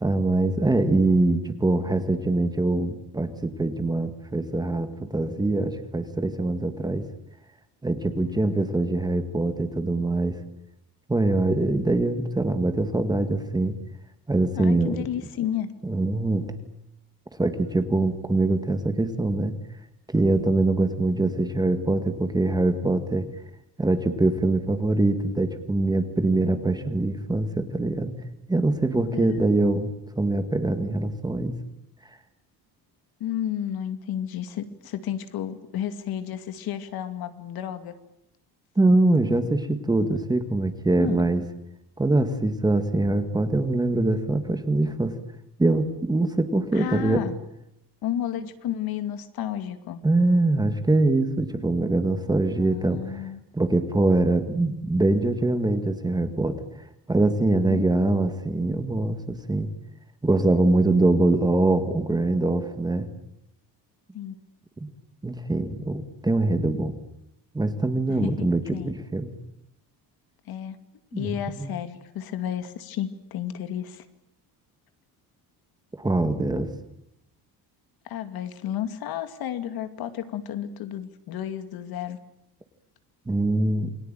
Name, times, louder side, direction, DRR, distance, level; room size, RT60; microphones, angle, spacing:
voice 1, 0.0-7.0 7.8-10.4 11.1-13.8 14.3-15.0 15.8-16.6 17.4-19.5 20.1-23.3 23.8-28.1 28.5-29.9 30.2-31.5 38.8-41.4 42.0-45.2 45.6-47.2 50.0-53.2 53.5-56.6 57.1-59.7 60.2-63.1 65.2-66.9 67.5-69.3 71.1-71.7 75.9-76.7 83.3-83.9, right 2 dB, 10° right, 8 dB, 1.9 m, -23 dB
voice 2, 8.2-8.6 14.6-15.7 29.1-29.4 33.2-37.9 41.0-41.2 46.7-47.3 48.0-50.0 52.6-53.4 57.7-58.1 64.1-64.4 68.1-68.9 70.5-70.8 71.2-74.1 78.0-82.2, left 10 dB, 65° left, 10 dB, 2.5 m, -32 dB
28.5 x 22.5 x 9.1 m, 0.82 s
cardioid pair, 170°, 39 cm